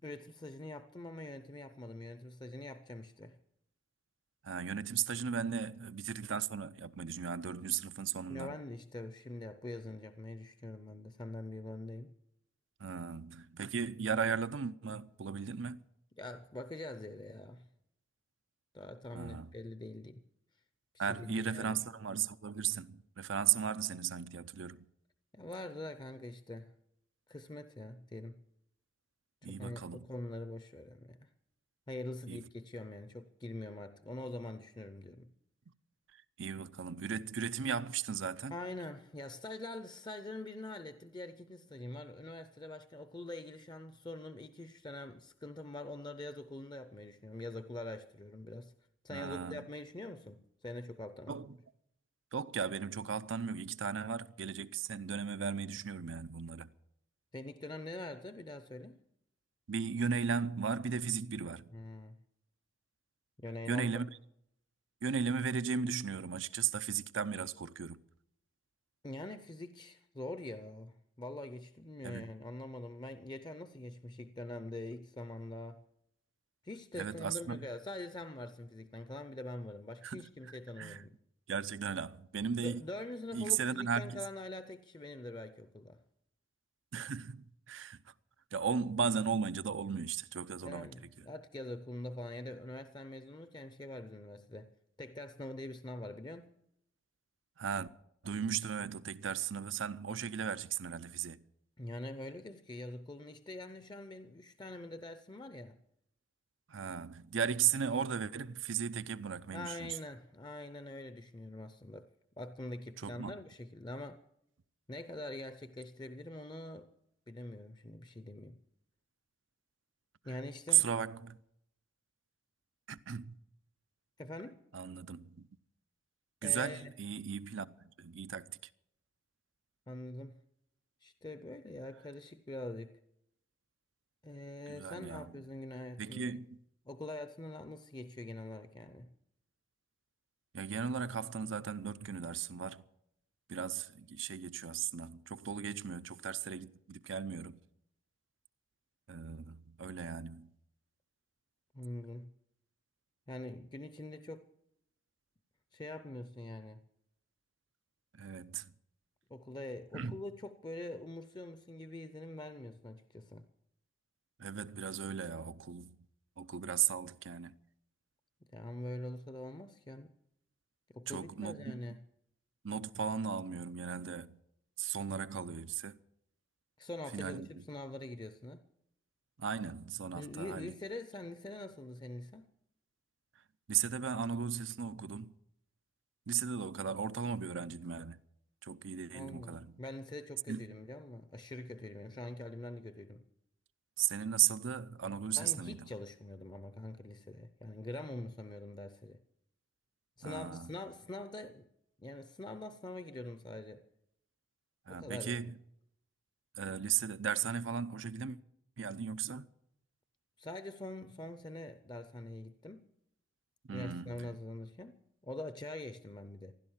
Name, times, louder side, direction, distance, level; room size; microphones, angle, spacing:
voice 1, 0.0-3.4 8.3-12.1 16.2-17.7 18.7-20.2 20.9-21.8 25.3-26.7 27.3-28.4 29.4-31.3 31.9-35.3 38.5-48.7 49.0-51.4 57.3-59.0 61.7-62.2 63.4-63.9 69.0-75.8 76.6-81.1 82.6-86.0 90.6-94.7 95.0-96.5 101.8-105.8 109.5-112.1 112.4-114.2 114.9-116.9 117.3-118.6 120.2-120.9 124.2-124.6 126.4-126.9 129.9-130.4 131.0-133.0 134.2-136.4 136.9-139.1 151.7-152.3 153.3-154.5 155.7-156.8 159.3-163.5 168.5-170.1 170.9-172.0 176.8-177.4 177.7-178.6 180.2-182.5 189.1-193.2 195.4-199.2 200.2-201.7 202.0-203.8 204.9-205.5 210.4-212.9 213.7-216.5, left 1 dB, 25° left, 0.6 m, -45 dB
voice 2, 4.4-8.6 12.8-15.8 19.1-19.5 21.0-24.9 29.4-30.1 32.3-32.4 36.4-38.5 49.1-49.7 51.3-51.5 52.3-56.7 59.7-61.7 63.7-64.1 65.0-68.0 72.0-72.3 77.0-77.7 80.0-80.2 80.8-81.1 81.5-82.8 83.3-84.2 86.9-88.0 88.5-90.9 97.6-97.9 98.2-101.4 106.7-110.0 113.0-113.4 120.7-121.4 122.9-123.3 124.7-125.5 126.4-128.6 134.7-135.4 136.0-136.6 140.5-142.8 143.5-147.6 149.1-150.5 158.1-158.7 159.9-160.2 164.4-166.0 166.4-167.5 171.1-171.8 172.6-174.4 174.8-176.0 177.1-177.6 179.4-180.7 183.7-185.3 186.3-188.2 188.6-189.7 190.5-190.7 194.0-195.9 200.2-200.7 204.9-205.5 206.6-208.4 208.8-209.5 213.6-214.4, right 7 dB, 90° right, 0.6 m, -36 dB
15.5 x 12.0 x 7.3 m
head